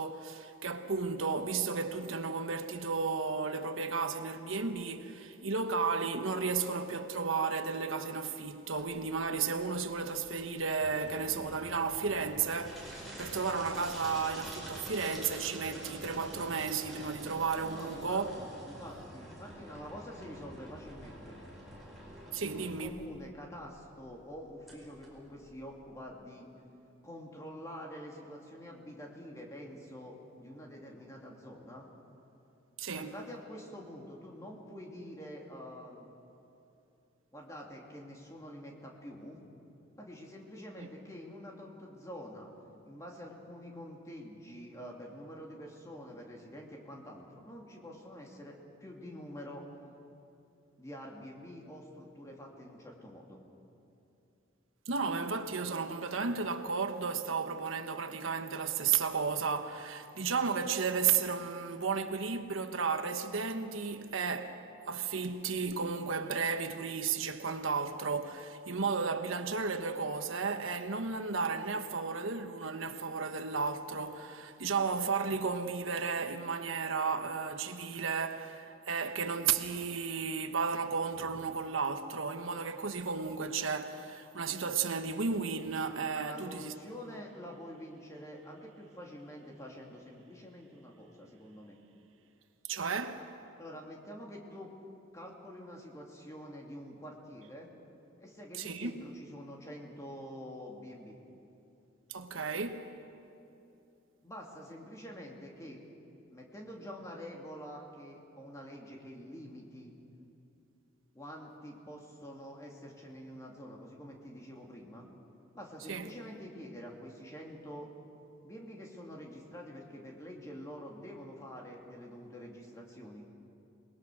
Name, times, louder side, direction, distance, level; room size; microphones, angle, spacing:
voice 1, 0.0-18.3 22.3-22.9 32.8-33.1 40.8-40.9 54.9-64.6 64.9-86.7 92.7-93.2 98.6-98.9 102.1-102.9 115.9-116.1, right 5 dB, 80° right, 1.1 m, -33 dB
sound 1, 8.8-25.8, right 1 dB, ahead, 5.0 m, -48 dB
voice 2, 17.6-21.4 22.5-26.5 27.0-31.9 32.9-36.1 37.3-39.4 40.0-42.5 42.8-49.6 50.8-53.4 86.1-91.8 93.6-94.7 95.1-97.7 98.2-101.2 104.2-105.8 106.3-110.0 111.1-115.1 115.5-117.9 118.4-123.3, equal, 15° left, 2.6 m, -47 dB
28.0 x 20.0 x 6.3 m
head